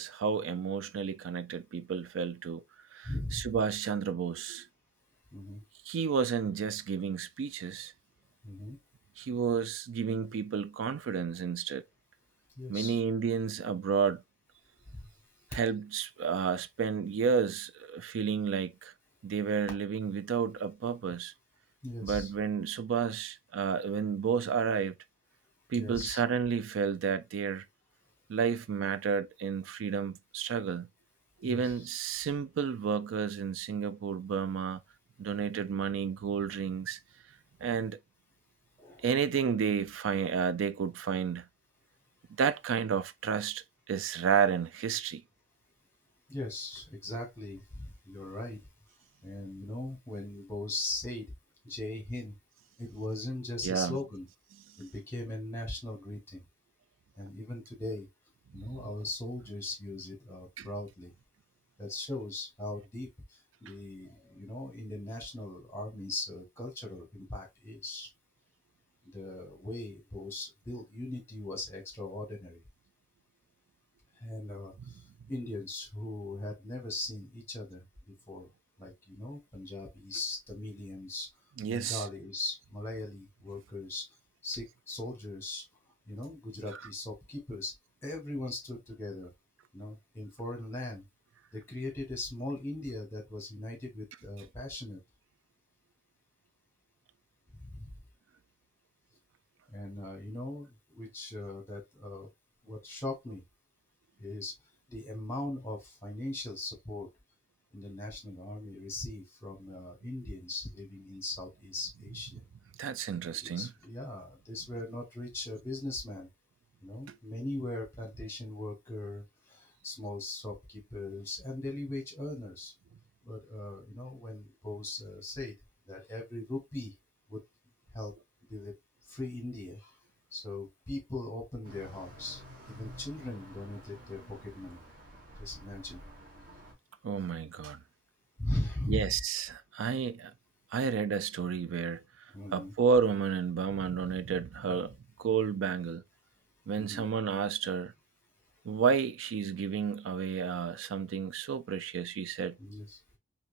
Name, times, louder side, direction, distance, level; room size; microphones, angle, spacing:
voice 1, 0.0-2.6 2.9-4.7 5.9-7.9 9.2-11.8 12.7-14.2 15.5-18.9 19.2-21.3 22.0-25.0 25.7-27.7 28.3-30.9 31.4-34.8 35.2-37.0 37.6-38.0 39.0-41.5 42.4-45.2 53.6-54.0 60.6-60.7 81.6-82.0 112.8-113.7 117.1-117.2 137.0-137.8 138.9-140.3 140.7-142.0 142.5-146.0 146.7-147.9 148.6-152.6, right 6 dB, 85° right, 0.4 m, -31 dB
voice 2, 3.0-3.5 5.3-5.6 8.4-8.8 12.6-13.0 14.9-15.0 21.8-22.3 25.7-26.2 31.4-31.9 38.8-39.0 46.3-48.6 49.2-51.3 51.6-52.3 52.8-54.3 54.8-56.4 57.2-58.1 58.5-61.1 61.8-68.1 69.1-72.6 74.2-75.0 75.3-77.8 78.3-78.5 78.8-81.3 81.7-84.0 84.4-85.6 86.1-87.7 88.0-89.3 89.7-91.0 91.5-95.0 97.6-97.9 99.7-102.3 102.6-103.4 104.2-104.5 104.9-107.1 107.7-112.4 113.4-116.3 116.8-122.7 123.2-125.5 125.9-126.9 127.3-127.4 127.9-128.1 128.5-128.7 129.1-129.9 130.3-132.4 132.7-134.8 135.4-136.0 138.4-139.0 142.3-142.7 146.8-147.1 152.6-153.2, left 2 dB, 15° left, 1.7 m, -39 dB
sound 1, 131.6-136.7, equal, 45° right, 1.3 m, -50 dB
4.4 x 2.8 x 2.4 m
head